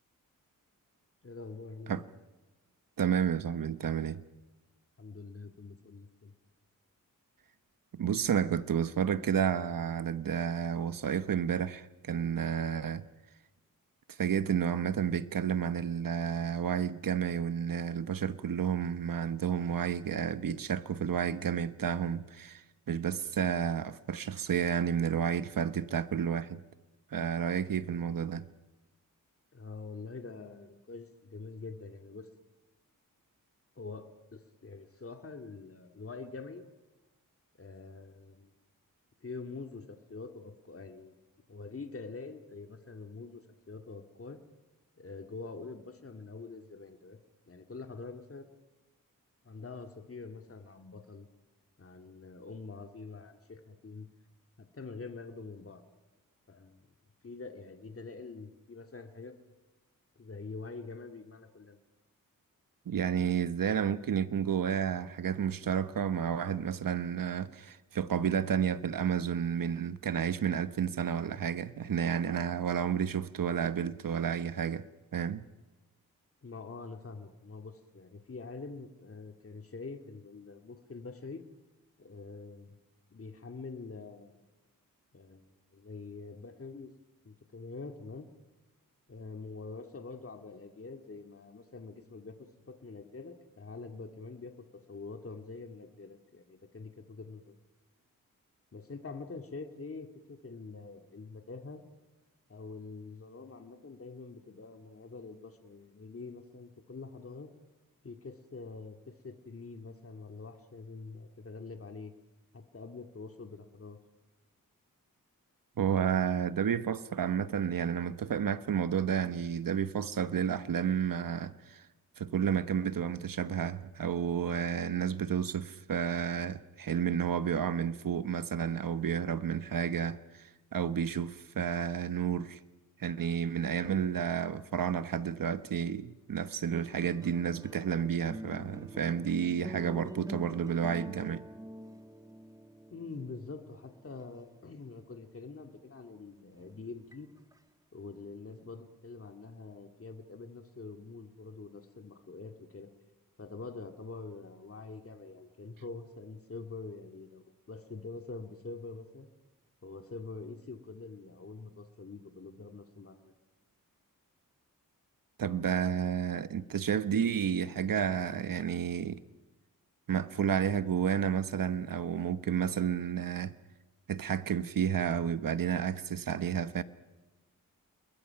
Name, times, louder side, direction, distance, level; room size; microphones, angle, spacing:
voice 1, 1.2-2.0 5.0-6.3 29.5-32.3 33.8-36.6 37.6-38.5 39.2-41.1 41.5-43.4 43.7-44.4 45.0-47.2 47.5-48.5 49.4-51.3 51.8-54.1 54.6-55.8 56.5-56.9 57.2-59.3 60.2-61.8 76.4-81.5 82.0-82.7 83.1-84.5 85.1-86.9 87.2-88.3 89.1-92.4 92.7-97.5 98.7-101.8 102.5-107.5 108.0-112.1 112.5-114.0 142.9-147.3 147.9-152.9 153.4-159.3 159.8-163.3 166.0-166.1, left 4 dB, 40° left, 2.1 m, -45 dB
voice 2, 3.0-4.2 7.9-13.0 14.2-26.6 27.1-28.5 62.9-74.8 75.1-75.4 115.8-121.8 122.2-132.6 133.0-141.4 165.4-169.2 170.1-173.5 174.1-176.8, right 8 dB, 70° right, 1.1 m, -31 dB
sound 1, 136.7-145.7 146.6-147.5, right 1 dB, 10° right, 1.2 m, -46 dB
29.5 x 21.5 x 5.8 m
cardioid pair, 60°, 35 cm